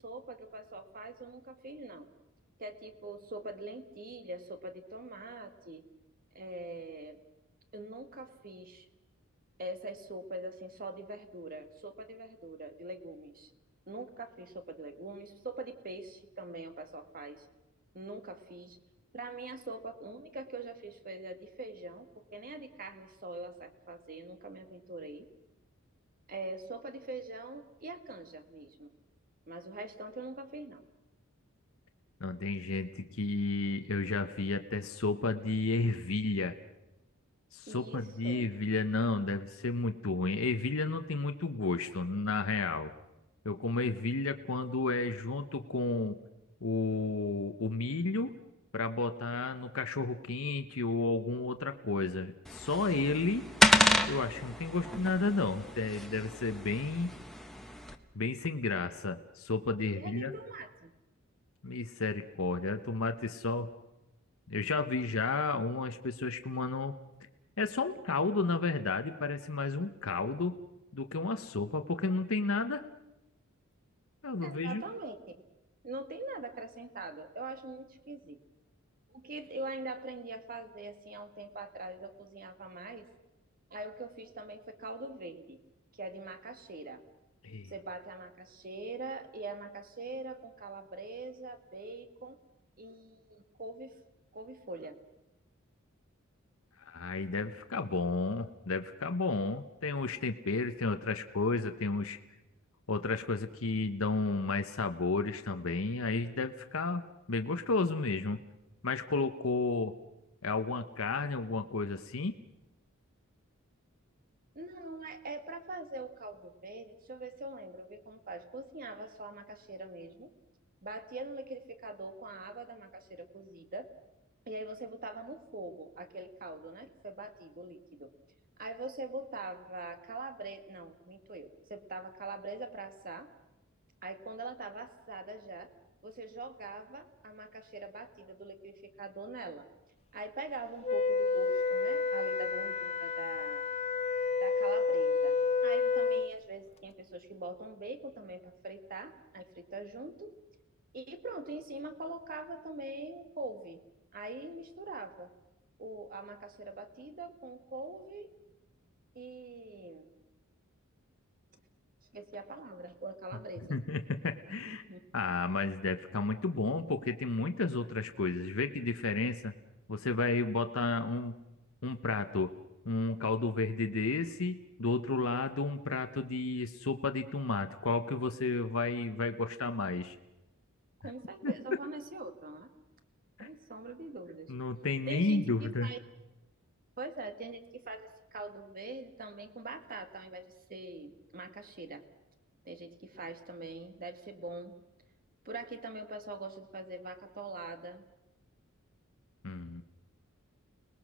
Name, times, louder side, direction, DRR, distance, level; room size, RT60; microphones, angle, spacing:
voice 1, 0.0-2.1 2.6-5.8 6.3-7.2 7.7-8.8 9.6-13.5 13.9-17.5 17.9-18.8 19.1-25.2 26.3-28.9 29.5-30.8 37.7-38.5 59.9-60.9 74.4-75.1 75.8-78.4 79.1-83.1 83.7-85.6 85.9-87.0 87.7-92.3 92.8-94.0 94.3-95.0 114.5-120.3 120.8-123.9 124.5-128.1 128.6-133.3 134.0-135.7 136.0-139.6 140.1-143.6 144.4-145.3 145.6-150.3 150.9-153.8 154.1-155.3 155.8-158.3 159.1-160.1 162.1-163.8 164.5-165.0 181.0-182.7 183.4-184.5 185.1-186.0 187.0-192.0 192.6-194.8 195.4-198.0, right 2 dB, 45° right, 9 dB, 1.8 m, -43 dB
voice 2, 32.2-36.5 37.5-42.9 43.4-46.1 46.6-48.3 48.7-53.4 54.1-57.1 58.1-60.3 61.6-63.7 64.5-66.9 67.6-70.6 70.9-72.8 74.2-74.8 87.4-87.7 96.9-102.2 102.9-107.0 107.3-108.4 108.8-109.9 110.4-112.4 163.7-164.8 165.1-169.5 169.9-171.3 171.8-172.5 172.8-180.2 181.4-181.5 183.4-183.5 184.5-185.9 199.4-199.8, left 3 dB, 70° left, 8 dB, 1.0 m, -32 dB
sound 1, 52.4-57.9, left 1 dB, ahead, 1.3 m, -30 dB
Wind instrument woodwind instrument, 140.8-146.3, left 4 dB, 30° left, 0.7 m, -30 dB
30.0 x 20.0 x 6.2 m, 0.94 s
head